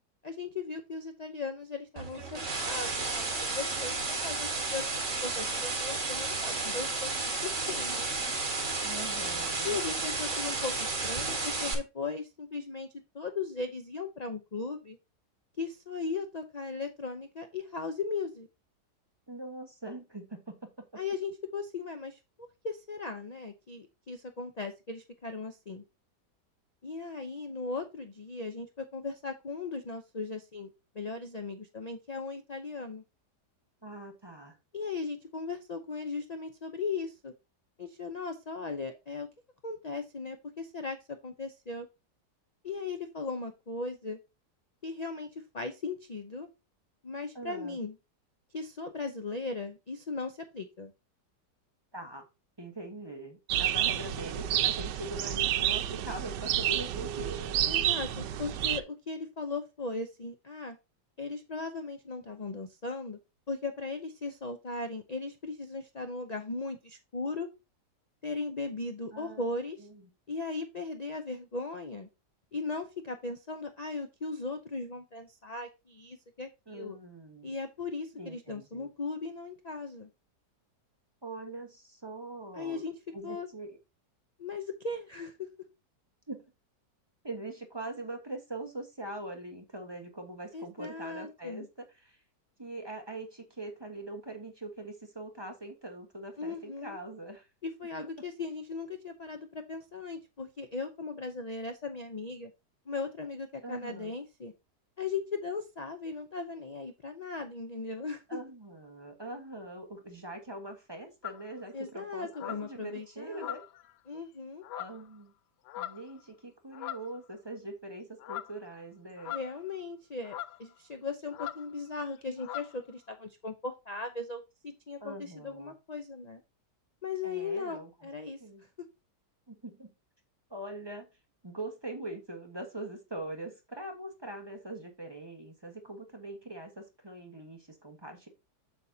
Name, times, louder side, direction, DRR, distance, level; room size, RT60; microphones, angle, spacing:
voice 1, 0.2-7.3 7.7-8.1 9.6-12.9 13.1-15.0 15.6-18.5 21.0-22.2 22.6-25.8 26.8-30.7 30.9-33.0 34.7-37.3 37.8-39.3 39.6-41.0 41.2-41.9 42.6-44.2 44.8-46.5 47.0-48.0 48.5-50.9 57.7-60.8 61.2-63.2 63.5-67.5 68.2-69.9 70.3-72.1 72.5-77.0 77.4-80.1 82.5-82.9 83.2-83.5 84.4-85.5 90.5-91.7 96.4-97.0 97.6-102.5 102.9-104.5 105.0-108.4 111.7-113.5 114.1-114.6 119.3-126.4 127.0-128.4, left 4 dB, 45° left, 6 dB, 0.5 m, -38 dB
sound 1, 2.0-11.7, right 3 dB, 45° right, 2.2 m, -32 dB
voice 2, 8.8-9.8 19.3-21.0 33.8-34.6 47.3-47.8 51.9-52.2 52.6-57.6 69.1-69.5 69.8-70.1 76.7-77.5 78.2-78.9 81.2-82.8 83.1-83.8 86.3-86.4 87.2-92.2 92.6-97.5 103.6-104.1 108.3-113.7 114.8-115.3 115.8-119.3 125.0-125.7 127.2-127.9 128.4-128.6 129.5-129.9 130.5-131.1 131.4-138.3, right 2 dB, 15° right, 3 dB, 1.2 m, -42 dB
sound 2, 53.5-58.8, right 12 dB, 85° right, 1.3 m, -30 dB
sound 3, 111.2-111.5 112.3-112.7 113.3-113.9 114.6-115.1 115.7-116.1 116.7-117.2 118.2-118.6 119.2-119.7 120.2-120.6 121.3-121.7 121.9-122.1 122.4-122.7, left 14 dB, 80° left, 1.2 m, -40 dB
8.0 x 7.1 x 2.8 m, 0.26 s
omnidirectional pair, 1.8 m